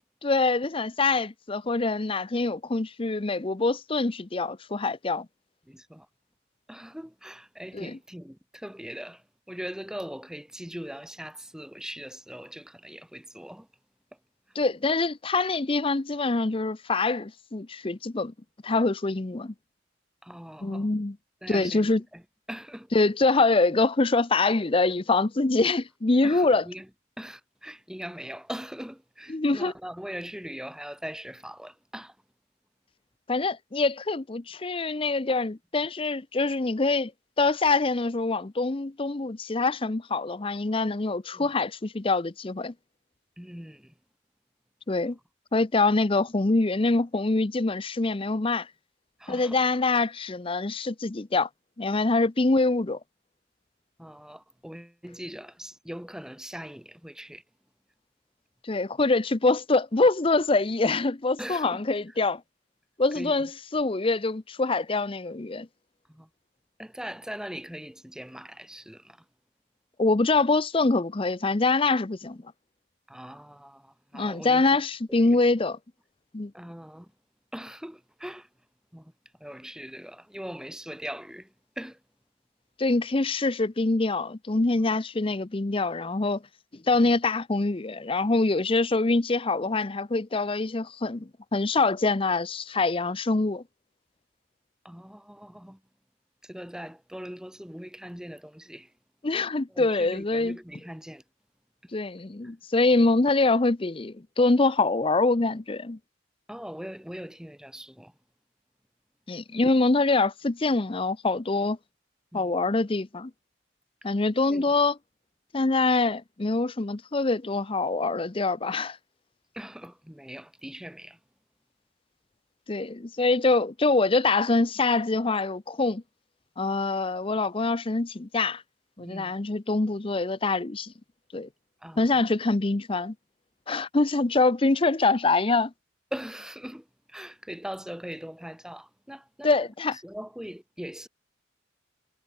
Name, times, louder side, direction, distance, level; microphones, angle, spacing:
voice 1, 0.2-5.3 7.7-8.0 14.6-18.3 18.6-19.5 20.6-21.2 21.5-22.1 22.9-26.7 29.3-29.7 33.3-37.1 37.4-42.7 44.9-45.2 45.5-48.7 49.3-51.5 51.8-53.0 58.6-62.4 63.0-65.7 70.0-72.4 74.1-75.8 76.3-76.5 82.8-86.4 86.9-93.6 99.2-100.6 101.9-106.0 109.3-111.8 112.3-113.3 114.0-115.0 115.5-119.0 122.7-126.0 126.6-128.6 129.0-130.9 131.3-131.5 132.0-133.1 133.7-135.7 139.4-140.0, left 3 dB, 30° left, 0.6 m, -25 dB
voice 2, 6.7-8.3 8.6-9.2 9.5-13.6 20.3-20.8 21.4-21.7 22.5-22.9 26.2-26.4 27.2-32.1 43.4-43.8 49.2-49.5 54.0-57.4 61.4-61.8 63.2-63.3 66.8-69.0 73.1-73.8 74.1-74.6 76.5-77.0 77.5-78.4 78.9-79.0 79.4-81.4 81.8-81.9 94.8-95.8 96.5-98.8 99.8-99.9 100.1-101.2 106.5-108.1 112.3-112.4 114.5-114.6 119.6-121.1 129.0-129.3 131.8-132.0 136.1-136.8 137.1-139.5 140.0-141.1, equal, 5° right, 1.3 m, -40 dB
head